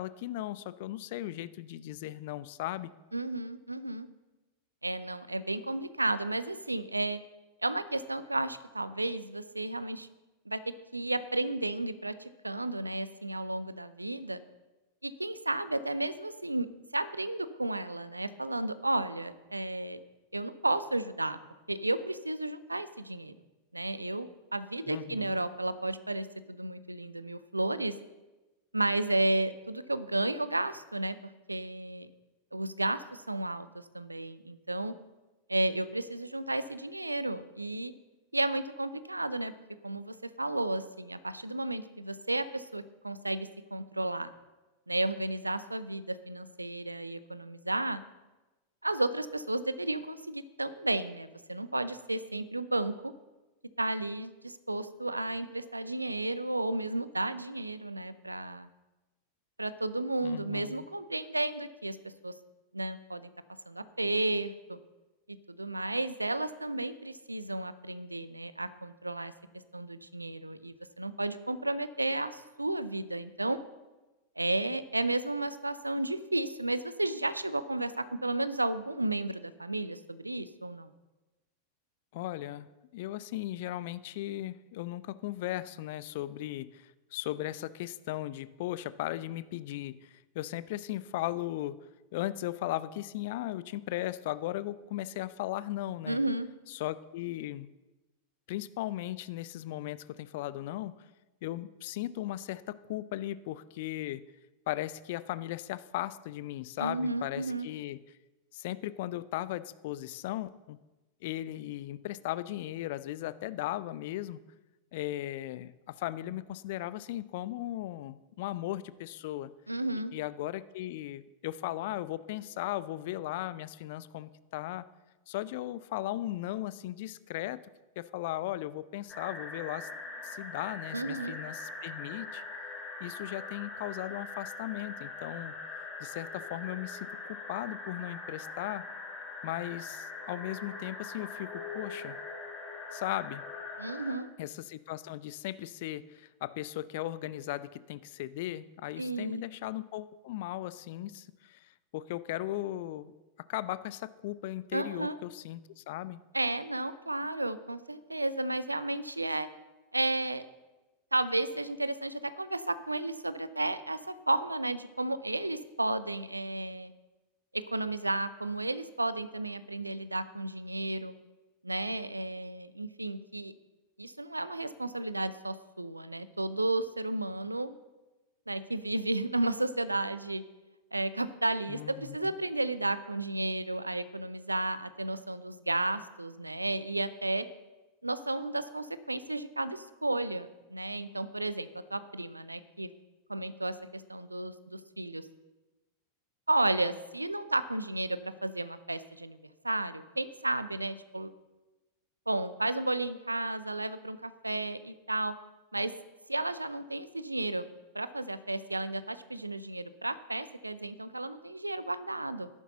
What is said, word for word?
que não, só que eu não sei o jeito de dizer não, sabe? Uhum, uhum. É, não, é bem complicado, mas assim, é é uma questão que eu acho que talvez você realmente vai ter que ir aprendendo e praticando, né, assim, ao longo da vida, e quem sabe até mesmo, assim, se abrindo com ela, né, falando: "Olha, eh, eu não posso ajudar, porque eu preciso juntar esse dinheiro, né, eu a vida aqui na Uhum. Europa ela pode parecer tudo muito lindo, mil flores, mas, é tudo que eu ganho eu gasto, né, porque os gastos são altos também, então, eh, eu preciso juntar esse dinheiro". E e é muito complicado, né, porque como você falou, assim, a partir do momento que você é a pessoa que consegue se controlar, né, organizar a sua vida financeira e economizar, as outras pessoas deveriam conseguir também, né, você não pode ser sempre o banco que tá ali disposto a emprestar dinheiro ou mesmo dar dinheiro, né, pra pra todo mundo, mesmo Uhum. compreendendo que as pessoas, né, podem estar passando aperto e tudo mais, elas também precisam aprender, né, a controlar essa questão do dinheiro e você não pode comprometer a sua vida. Então, é é mesmo uma situação difícil, mas você já chegou a conversar com pelo menos algum membro da família sobre isso ou não? Olha, eu assim, geralmente eu nunca converso, né, sobre sobre essa questão de: "Poxa, para de me pedir". Eu sempre assim falo antes eu falava que sim: "Ah, eu te empresto", agora eu comecei a falar não, né. Uhum. Só que, principalmente nesses momentos que eu tenho falado não, eu sinto uma certa culpa ali, porque parece que a família se afasta de mim, sabe. Uhum, Parece uhum. que sempre quando eu estava à disposição, ele emprestava dinheiro, às vezes até dava mesmo, eh, a família me considerava, assim, como um amor de pessoa. Uhum. E agora que eu falo: "Ah, eu vou pensar, eu vou ver lá minhas finanças como que tá", só de eu falar um não, assim, discreto, que é falar: "Olha, eu vou pensar, vou ver lá se se dá, né, se minhas finanças permite", isso já tem causado um afastamento. Então, de certa forma, eu me sinto culpado por não emprestar, mas ao mesmo tempo, assim, eu fico: "Poxa", sabe, Uhum. essa situação de sempre ser a pessoa que é organizada e que tem que ceder, aí isso tem Sim. me deixado um pouco mal, assim, s porque eu quero acabar com essa culpa interior que eu Aham. sinto, sabe? É, não, claro, com certeza, mas realmente é é talvez seja interessante até conversar com eles sobre até essa forma, né, de como eles podem, eh, economizar, como eles podem também aprender a lidar com dinheiro, né, eh, enfim, que isso não é uma responsabilidade só sua, né, todo ser humano, né, que vive numa sociedade, eh, capitalista precisa Uhum. aprender a lidar com dinheiro, a economizar, a ter noção dos gastos, né, e até noção das consequências de cada escolha, né. Então, por exemplo, a tua prima, né, que comentou essa questão dos dos filhos. Olha, se não tá com dinheiro pra fazer uma festa de aniversário, quem sabe, né, tipo, bom, faz um bolinho em casa, leva pra um café e tal, mas se ela já não tem esse dinheiro pra fazer a festa e ela ainda tá te pedindo dinheiro pra festa, quer dizer então que ela não tem dinheiro guardado.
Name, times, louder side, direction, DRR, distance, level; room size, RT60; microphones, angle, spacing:
voice 1, 0.0-2.9 24.9-25.4 60.2-60.8 82.1-91.8 92.1-96.2 96.7-97.7 98.5-100.9 101.4-104.2 104.7-108.0 108.5-110.8 111.2-114.4 114.9-119.5 120.1-124.8 125.3-127.6 128.0-129.9 130.2-132.4 133.0-135.5 136.0-138.9 139.4-142.2 142.9-143.4 144.4-151.7 151.9-153.1 153.5-156.2 181.7-182.2, left 15 dB, 50° left, 16 dB, 0.5 m, -37 dB
voice 2, 3.1-4.1 4.8-7.2 7.6-10.1 10.5-14.4 15.0-16.7 16.9-20.0 20.3-21.4 21.7-23.4 23.7-27.9 28.7-31.2 31.5-32.1 32.5-33.7 33.9-34.9 35.5-37.9 38.3-39.5 39.8-44.3 44.9-48.0 48.8-53.1 53.8-58.7 59.6-62.0 62.2-62.3 62.7-63.3 63.7-64.8 65.3-69.3 69.7-73.6 74.4-80.9 96.1-96.5 106.8-107.7 119.7-120.1 130.9-131.4 143.8-144.3 149.0-149.4 154.7-155.2 156.3-159.5 159.9-160.5 161.1-166.9 167.5-171.1 171.6-173.5 174.0-177.7 178.5-180.4 180.9-187.5 188.0-192.9 193.3-195.3 196.5-199.4 199.6-201.3 202.3-205.3 205.7-205.9 206.3-207.7 207.9-212.5, right 2 dB, 85° right, 15 dB, 0.5 m, -33 dB
sound 1, 129.1-144.2, left 3 dB, 20° left, 2.7 m, -42 dB
13.0 x 11.0 x 4.0 m, 1.1 s
figure-of-eight pair, 90°, 0 cm